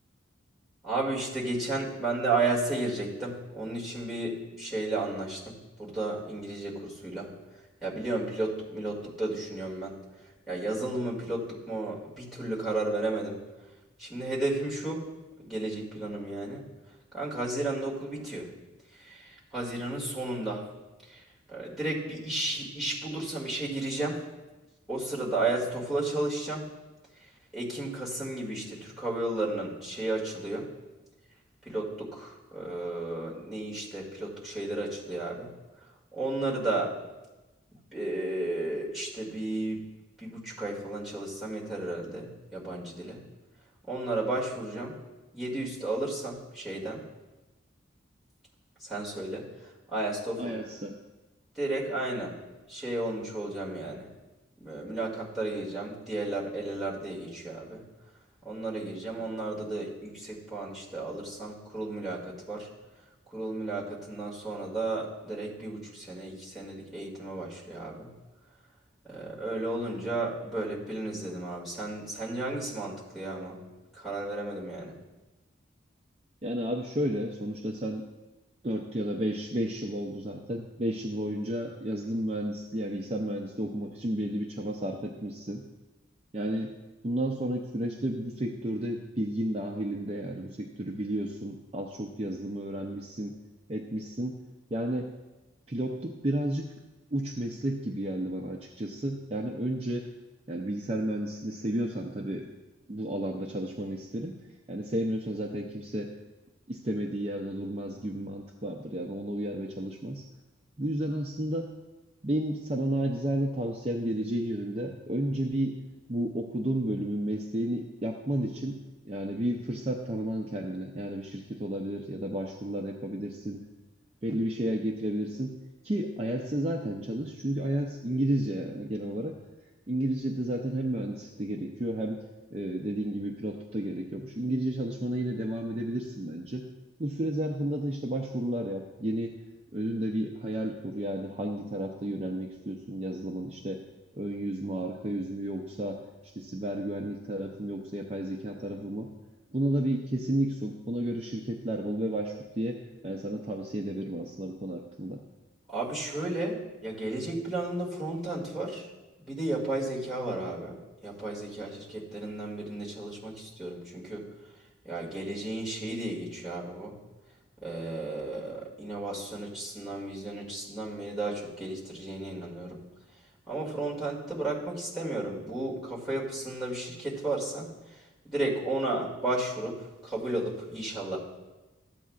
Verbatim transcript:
Abi işte geçen ben de I E L T S'e girecektim. Onun için bir şeyle anlaştım. Burada İngilizce kursuyla. Ya biliyorum pilotluk pilotluk da düşünüyorum ben. Ya yazılım mı pilotluk mu bir türlü karar veremedim. Şimdi hedefim şu. Gelecek planım yani. Kanka Haziran'da okul bitiyor. Haziran'ın sonunda. Böyle direkt bir iş iş bulursam işe gireceğim. O sırada I E L T S TOEFL'a çalışacağım. Ekim, Kasım gibi işte Türk Hava Yolları'nın şeyi açılıyor. Pilotluk e, ne işte pilotluk şeyleri açılıyor abi. Onları da e, işte bir bir buçuk ay falan çalışsam yeter herhalde yabancı dile. Onlara başvuracağım. Yedi üstü alırsam şeyden sen söyle. I E L T S TOEFL Ayası. direkt aynen şey olmuş olacağım yani. Böyle mülakatlara gireceğim. Diğerler eleler diye geçiyor abi. Onlara gireceğim. Onlarda da yüksek puan işte alırsam kurul mülakatı var. Kurul mülakatından sonra da direkt bir buçuk sene, iki senelik eğitime başlıyor abi. Ee, öyle olunca böyle bir plan izledim abi. Sen sence hangisi mantıklı ya ama karar veremedim yani. Yani abi şöyle sonuçta sen dört ya da beş beş yıl oldu zaten. Beş yıl boyunca yazılım mühendisliği yani bilgisayar mühendisliği okumak için belli bir çaba sarf etmişsin. Yani bundan sonraki süreçte bu sektörde bilgin dahilinde yani bu sektörü biliyorsun. Az çok yazılımı öğrenmişsin, etmişsin. Yani pilotluk birazcık uç meslek gibi geldi bana açıkçası. Yani önce yani bilgisayar mühendisliğini seviyorsan tabii bu alanda çalışmanı isterim. Yani sevmiyorsan zaten kimse istemediği yerde durmaz gibi bir mantık vardır. Yani ona uyar ve çalışmaz. Bu yüzden aslında benim sana nacizane tavsiyem geleceğin yönünde önce bir bu okuduğun bölümün mesleğini yapman için yani bir fırsat tanıman kendine. Yani bir şirket olabilir ya da başvurular yapabilirsin. Belli bir şeye getirebilirsin. Ki I E L T S'e zaten çalış. Çünkü I E L T S İngilizce yani genel olarak. İngilizce'de zaten hem mühendislikte gerekiyor hem e, dediğin gibi pilotlukta gerekiyormuş. İngilizce çalışmana yine devam edebilirsin bence. Bu süre zarfında da işte başvurular yap. Yeni önünde bir hayal kur. Yani hangi tarafta yönelmek istiyorsun yazılımın işte ön yüz mü, arka yüz mü yoksa işte siber güvenlik tarafı mı yoksa yapay zeka tarafı mı? Buna da bir kesinlik sun. Buna göre şirketler bul ve başvur diye ben sana tavsiye edebilirim aslında bu konu hakkında. Abi şöyle ya gelecek planında frontend var. Bir de yapay zeka var abi. Yapay zeka şirketlerinden birinde çalışmak istiyorum. Çünkü ya geleceğin şeyi diye geçiyor abi bu. Ee, inovasyon açısından, vizyon açısından beni daha çok geliştireceğine inanıyorum. Ama frontend'de bırakmak istemiyorum. Bu kafa yapısında bir şirket varsa direkt ona başvurup kabul alıp inşallah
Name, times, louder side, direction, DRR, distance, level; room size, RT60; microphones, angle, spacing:
voice 1, 0.8-7.3 7.8-10.0 10.5-13.4 14.0-15.1 15.4-16.6 17.1-18.5 19.0-20.6 21.5-24.2 24.9-26.7 27.5-30.7 31.7-35.5 36.1-36.9 37.9-39.8 40.2-43.2 43.9-45.0 45.3-47.0 48.8-49.5 49.9-50.6 51.6-52.3 52.7-54.1 54.6-57.8 58.4-62.7 63.3-68.1 69.0-73.6 74.0-74.9 155.7-158.9 159.2-160.7 161.0-164.2 164.8-166.9 167.6-172.8 173.5-177.7 178.2-181.2, right 2 dB, ahead, -8 dB, 2.2 m, -33 dB
voice 2, 50.4-51.0 76.4-78.1 78.6-85.6 86.3-86.7 87.0-93.4 93.7-94.4 94.7-95.1 95.7-96.7 97.1-100.1 100.5-102.5 102.9-104.4 104.7-106.1 106.7-110.2 110.8-111.7 112.2-115.8 116.1-118.8 119.0-123.6 124.2-125.6 125.8-129.4 129.9-132.2 132.5-136.7 137.0-139.4 139.7-143.8 144.2-149.1 149.5-152.8 153.0-155.2, right 1 dB, 30° right, 1 dB, 0.5 m, -32 dB
14.0 x 8.2 x 2.4 m, 1.1 s
head